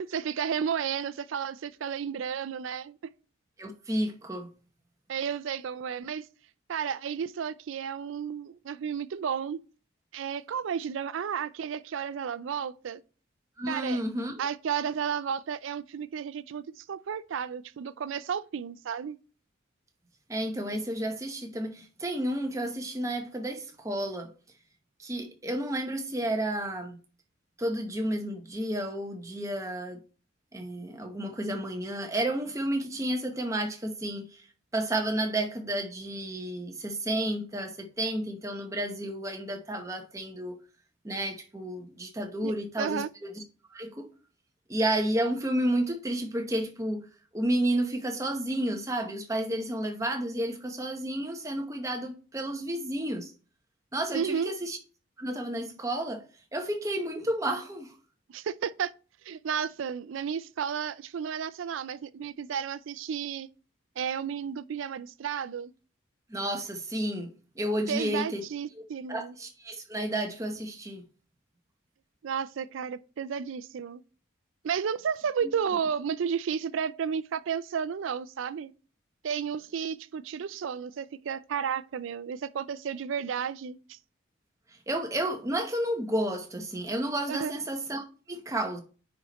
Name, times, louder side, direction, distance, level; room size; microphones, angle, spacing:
voice 1, 0.0-3.1 5.1-6.3 6.7-9.6 10.1-13.0 13.7-14.0 14.4-19.2 42.4-43.1 54.1-54.6 58.3-58.9 59.2-63.5 64.0-65.7 67.9-69.4 72.2-74.0 74.6-78.7 79.2-84.0 87.3-87.5, right 7 dB, 75° right, 0.4 m, -32 dB
voice 2, 3.6-4.5 13.6-14.3 20.3-24.3 25.0-27.0 27.6-30.0 30.5-34.5 34.7-40.6 41.0-43.4 43.7-44.1 44.7-47.1 47.3-53.3 53.9-54.8 55.2-56.2 56.5-57.9 66.3-67.3 67.5-68.4 68.8-68.9 69.1-71.0 84.9-88.8, right 1 dB, 15° right, 0.9 m, -31 dB
9.5 x 4.2 x 3.0 m
head